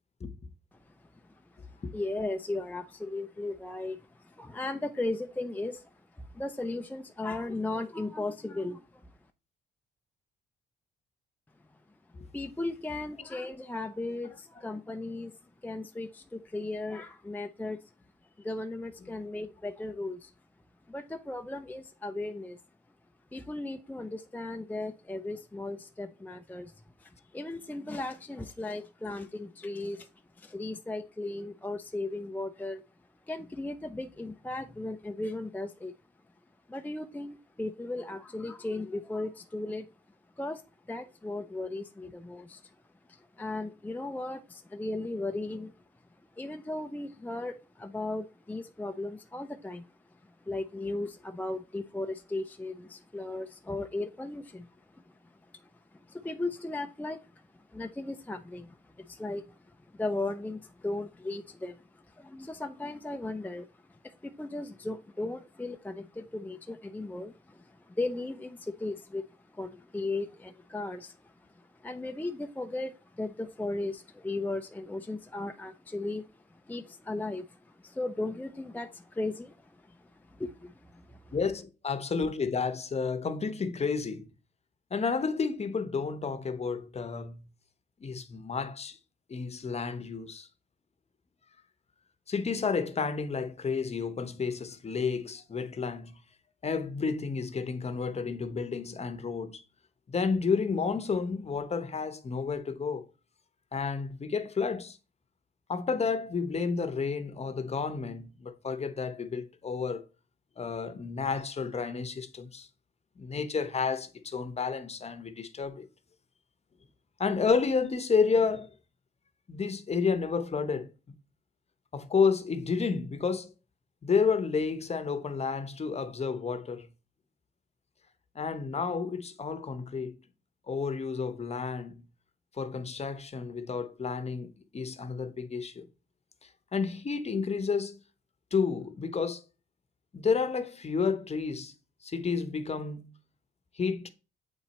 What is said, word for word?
Yes, you are absolutely right. And the crazy thing is, the solutions are not impossible. People can change habits, companies can switch to clear methods, governments can make better rules. But the problem is awareness. People need to understand that every small step matters. Even simple actions like planting trees, recycling, or saving water can create a big impact when everyone does it. But do you think people will actually change before it's too late? Because that's what worries me the most. And you know what's really worrying? Even though we heard about these problems all the time, like news about deforestation, floods, or air pollution, so people still act like nothing is happening. It's like the warnings don't reach them. So sometimes I wonder if people just jo- don't feel connected to nature anymore. They live in cities with concrete and cars, and maybe they forget that the forest, rivers, and oceans are actually keeps alive. So don't you think that's crazy? Yes, absolutely. That's uh, completely crazy. And another thing people don't talk about uh, is much is land use. Cities are expanding like crazy. Open spaces, lakes, wetlands, everything is getting converted into buildings and roads. Then during monsoon, water has nowhere to go, and we get floods. After that, we blame the rain or the government, but forget that we built over uh, natural drainage systems. Nature has its own balance, and we disturbed it. And earlier, this area, this area never flooded. Of course, it didn't because there were lakes and open lands to absorb water. And now it's all concrete. Overuse of land for construction without planning is another big issue. And heat increases too because there are like fewer trees. Cities become heat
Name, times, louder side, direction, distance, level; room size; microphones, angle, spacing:
voice 1, 1.5-9.0 12.3-15.3 15.6-17.8 18.4-20.3 20.9-22.6 23.3-26.7 27.0-30.1 30.4-32.8 33.3-35.9 36.7-39.9 40.4-42.7 43.1-45.7 46.4-49.9 50.4-59.6 59.9-81.3, left 2 dB, 10° left, 0.5 m, -37 dB
voice 2, 81.3-84.3 84.9-87.4 88.0-89.0 89.3-90.5 92.3-96.2 96.6-99.6 100.1-103.0 103.7-105.0 105.7-110.0 110.6-112.7 113.2-115.9 117.2-118.7 119.5-120.9 121.9-123.5 124.0-126.9 128.3-130.1 130.7-132.1 132.6-135.9 136.4-138.0 138.5-139.4 140.1-141.7 142.0-143.1 143.7-144.1, left 5 dB, 30° left, 0.9 m, -31 dB
7.9 x 4.3 x 4.1 m
cardioid pair, 90°, 20 cm